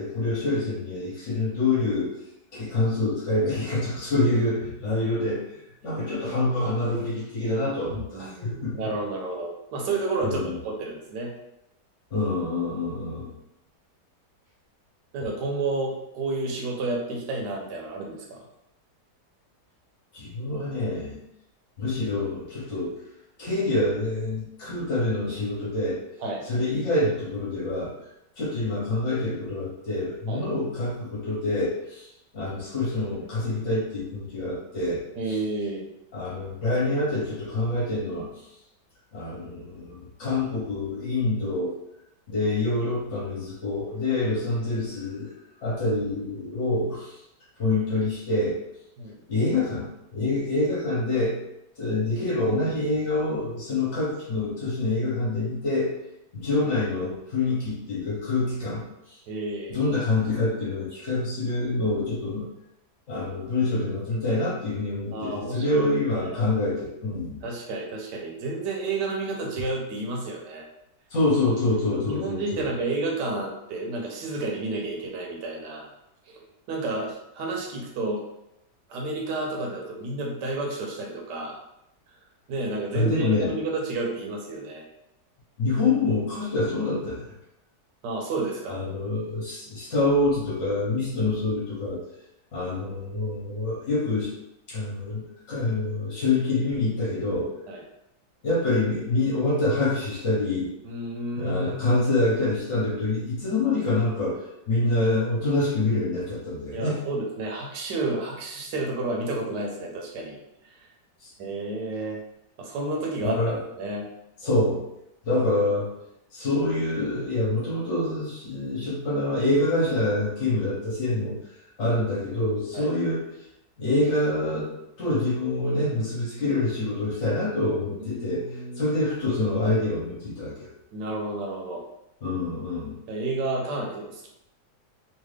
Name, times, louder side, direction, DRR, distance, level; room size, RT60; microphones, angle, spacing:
voice 1, 0.0-2.1 2.5-8.9 10.2-10.5 12.1-13.3 20.1-21.2 21.8-23.0 23.4-26.0 26.4-28.0 28.4-35.4 36.1-38.4 39.1-41.8 42.3-45.3 45.6-47.2 47.6-48.6 49.3-51.4 51.8-55.9 56.3-59.2 59.7-62.5 63.1-67.4 71.1-72.6 82.9-83.5 85.6-87.3 88.7-92.0 92.5-94.3 94.7-97.5 98.4-100.7 101.3-107.0 111.2-111.3 113.2-113.6 114.4-114.8 115.2-115.9 116.3-121.4 121.8-123.3 123.8-124.7 125.0-130.7 132.2-133.0, left 2 dB, 50° left, -5 dB, 1.1 m, -26 dB
voice 2, 7.9-11.4 15.1-18.4 26.2-26.4 30.3-30.5 35.2-35.9 49.0-49.2 59.3-59.9 65.1-66.4 67.4-70.7 71.9-75.9 76.3-78.3 78.9-81.6 82.5-84.8 88.0-88.8 97.7-97.8 100.8-101.9 106.7-110.4 110.6-110.7 111.4-112.2 112.6-113.4 113.8-114.1 122.7-122.9 128.0-128.9 130.9-131.8 133.1-134.3, right 2 dB, 80° right, 0 dB, 1.3 m, -31 dB
3.2 x 2.6 x 3.2 m, 0.84 s
omnidirectional pair, 1.8 m